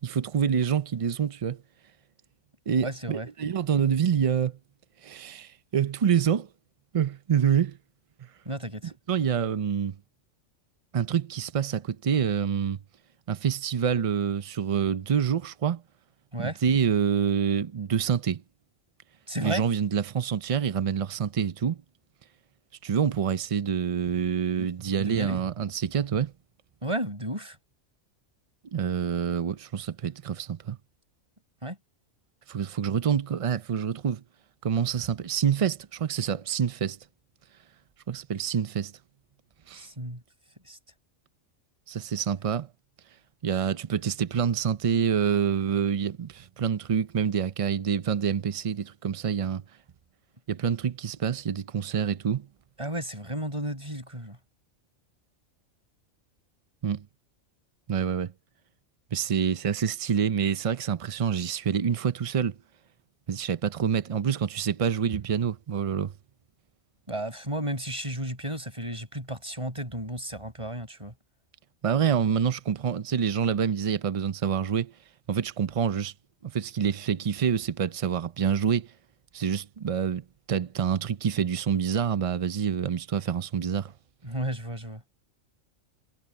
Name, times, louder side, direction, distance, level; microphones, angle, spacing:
voice 1, 0.0-1.6 2.7-4.6 5.0-6.5 6.9-7.8 9.1-9.9 10.9-12.8 13.3-15.8 16.4-18.4 19.4-21.8 22.8-26.3 28.7-30.8 32.5-34.2 34.6-37.0 38.1-38.9 39.7-39.9 41.9-42.7 43.4-49.6 50.5-52.5 56.8-57.0 57.9-58.3 59.1-62.6 63.3-66.1 71.8-74.9 75.3-76.1 76.4-78.9 79.3-83.9, right 7 dB, 65° right, 0.3 m, -27 dB
voice 2, 2.8-3.3 8.5-8.9 16.3-16.6 19.3-19.7 24.6-24.7 25.0-25.4 26.8-27.6 31.6-31.8 39.7-40.2 40.7-40.8 52.8-54.4 67.1-71.1 84.2-85.0, right 1 dB, 25° right, 5.5 m, -33 dB
omnidirectional pair, 1.3 m